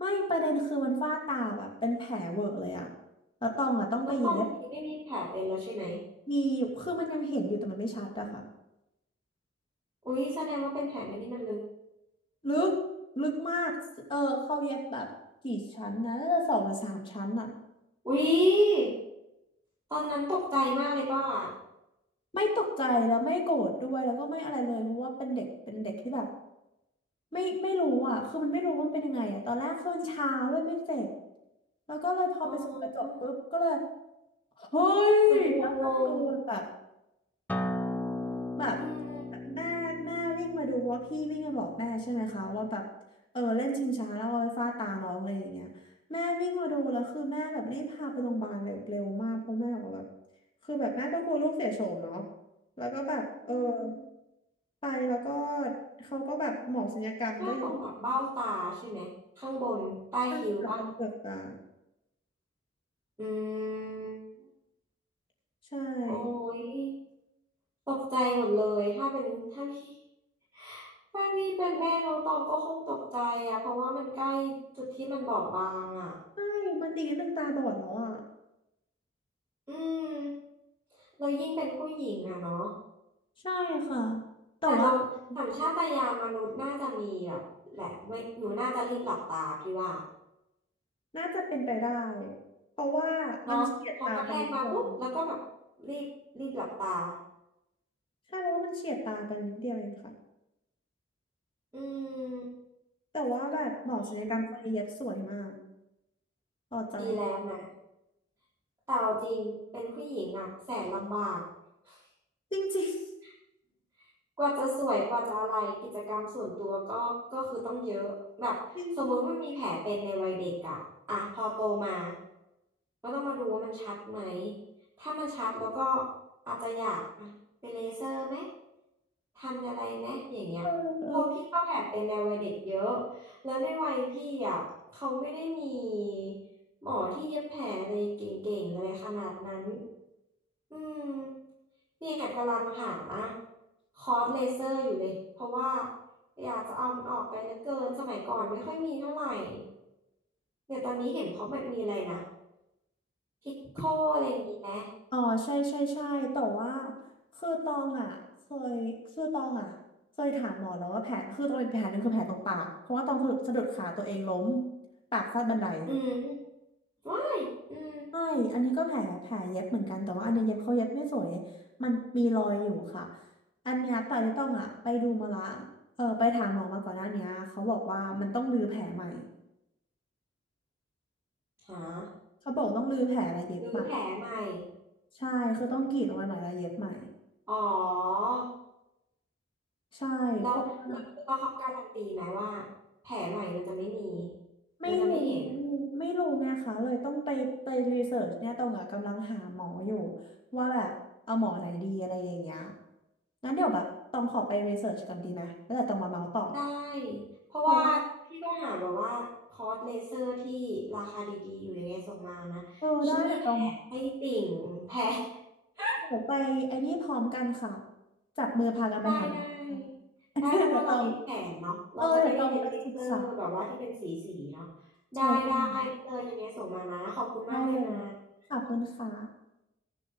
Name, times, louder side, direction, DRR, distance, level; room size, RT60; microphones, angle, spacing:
voice 1, 0.0-2.9 3.4-4.5 6.3-8.4 12.4-12.8 13.2-13.8 14.1-15.1 15.4-17.5 22.3-26.3 27.3-31.1 31.9-32.7 32.9-33.8 34.6-36.6 38.6-38.8 39.5-42.9 43.3-45.7 46.1-50.0 50.7-52.3 52.8-54.0 54.8-57.6 60.3-61.6 65.7-66.3 76.4-78.2 83.4-84.2 84.6-84.9 91.1-92.3 92.8-93.7 94.1-95.0 98.3-100.1 103.1-105.6 106.7-107.2 112.5-112.9 118.7-119.2 130.6-131.3 155.1-156.9 157.4-158.2 158.5-159.8 160.2-164.7 165.1-165.9 168.1-171.4 171.8-173.1 173.6-175.7 176.0-179.3 182.5-183.9 185.2-187.0 189.9-191.0 194.8-200.1 200.5-200.9 201.3-202.7 203.4-203.9 204.1-206.5 207.7-207.9 212.8-213.7 216.1-217.8 218.4-219.4 219.7-219.9 220.4-221.1 222.0-222.7 223.1-223.3 225.2-225.8 227.5-228.1 228.5-229.3, equal, 30° left, 1 dB, 2.7 m, -31 dB
voice 2, 4.0-6.0 10.0-11.6 18.0-18.9 19.9-21.5 32.4-33.2 35.3-36.3 38.7-39.6 53.4-54.0 57.4-59.1 59.4-60.8 63.2-64.2 66.1-66.9 67.9-69.9 70.5-76.2 79.7-80.3 81.2-82.7 84.7-85.0 85.4-87.4 87.7-90.0 93.5-93.7 94.0-95.4 95.8-96.1 96.3-97.1 101.7-102.5 104.2-104.4 107.0-107.7 108.9-111.4 111.9-112.0 114.4-120.8 121.1-122.1 123.0-124.5 125.0-126.1 126.5-127.3 127.6-128.5 129.4-130.7 131.1-131.3 131.5-134.6 134.9-136.4 136.8-139.8 140.7-141.3 142.0-143.3 144.0-145.9 146.4-149.6 150.7-152.2 153.4-154.9 165.9-166.4 167.0-168.1 181.7-182.1 183.6-184.6 187.5-188.5 190.4-190.6 190.9-191.0 191.3-192.7 193.0-194.3 194.8-195.5 206.5-207.2 207.5-208.0 208.3-212.8 213.1-215.4 215.8-216.0 219.0-219.9 220.4-224.7 225.1-228.1, equal, 15° right, -9 dB, 4.1 m, -32 dB
Acoustic guitar, 37.5-42.7, left 1 dB, 10° left, 0.8 m, -37 dB
21.5 x 7.5 x 4.9 m, 0.86 s
head